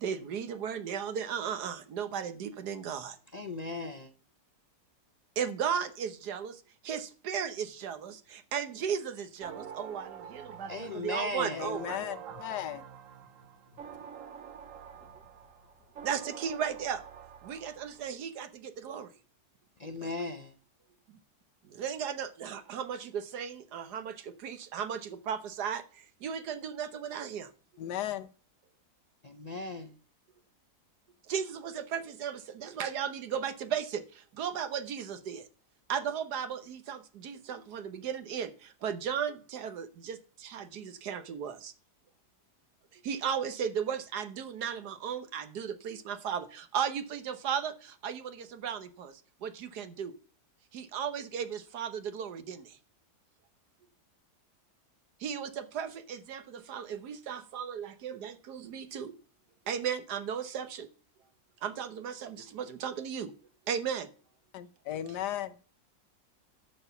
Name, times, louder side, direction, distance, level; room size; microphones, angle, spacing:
voice 1, 0.0-3.2 5.4-10.7 11.0-12.0 12.3-12.4 16.0-17.0 17.4-19.1 20.0-20.1 21.1-21.2 21.7-27.5 31.3-35.5 35.9-41.7 42.9-49.1 49.4-50.1 50.7-52.8 55.2-59.1 59.7-60.9 61.6-63.3 63.7-64.1, right 8 dB, 80° right, 1.6 m, -36 dB
voice 2, 3.3-4.1 10.7-11.6 19.8-20.5 29.2-30.0, left 2 dB, 45° left, 0.5 m, -37 dB
sound 1, 9.4-18.1, right 8 dB, 60° right, 1.0 m, -47 dB
voice 3, 11.5-12.8 27.8-28.3 64.5-65.5, left 11 dB, 85° left, 1.3 m, -36 dB
12.5 x 4.4 x 6.9 m
omnidirectional pair, 1.7 m